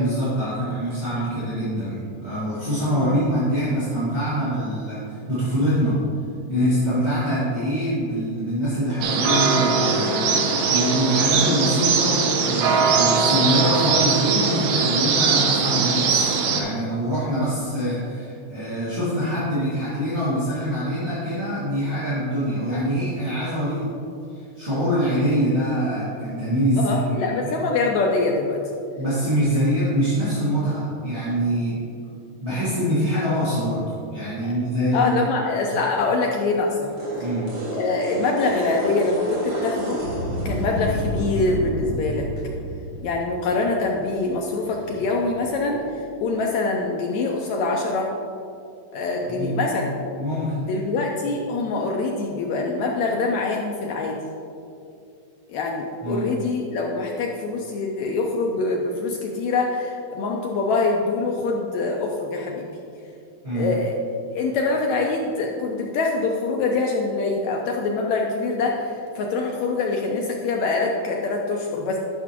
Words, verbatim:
بالظبط، على فكرة نفسي أعمل كده جدا، آه، وخصوصا أوريهم قد إيه إحنا استمتعنا بال... بطفولتنا. يعني استمتعنا قد إيه بال... بالناس اللي حوالينا وال... والحاجات البسيطة بس اللي بتحتفظ بيها وتخلينا أسعد الناس. يعني لو رحنا بس آه، شفنا حد بيضحك لنا وبيسلم علينا كده، دي حاجة بالدنيا. ويعني إيه، عايز أوريهم شعور العيلية ده كان جميل اه إزاي. لا بس هم بياخدوا عيدية دلوقتي. بس مش زي، مش نفس المتعة يعني. بحس ان في حاجه ناقصه برضه يعني اه زي. لما اصل اقول لك ليه ناقصه. مم. آه، المبلغ العادية لما كنت بتاخده كان مبلغ كبير بالنسبة لك، يعني مقارنة بمصروفك اليومي مثلا، قول مثلا جنيه قصاد عشرة آه، جنيه مثلا. ممكن. دلوقتي هم اوريدي بيبقى المبلغ ده معاهم في العادي، يعني مم. اوريدي لو محتاج فلوس ي- يخرج بفلوس كتيرة، مامته وباباه يدوله خد اخرج يا حبيبي. مم. آه، انت بقى في العيد كنت بتاخد الخروجه دي عشان العيد، او تاخد المبلغ الكبير ده فتروح الخروجه اللي كان نفسك فيها بقالك ثلاث اشهر بس.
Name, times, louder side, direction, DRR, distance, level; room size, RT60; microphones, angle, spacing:
voice 1, 0.0-6.0 6.5-23.9 24.3-27.5 29.0-31.8 32.4-35.1 37.2-37.5 49.3-49.6 50.2-50.7 56.0-56.3 63.4-63.7, equal, 30° right, -12 dB, 1.4 m, -24 dB
sound 1, 9.0-16.6, right 5 dB, 70° right, 1.8 m, -21 dB
voice 2, 26.8-28.6 34.4-34.5 34.9-36.9 37.7-40.1 40.4-42.3 43.0-48.1 48.9-50.0 50.6-54.2 55.5-62.6 63.5-64.0 64.3-72.0, left 3 dB, 80° left, 0 dB, 1.6 m, -24 dB
reverb tapping, 36.9-44.3 44.6-46.0, equal, 50° right, 2.5 m, -30 dB
11.5 x 5.9 x 2.9 m, 2.5 s
omnidirectional pair, 3.8 m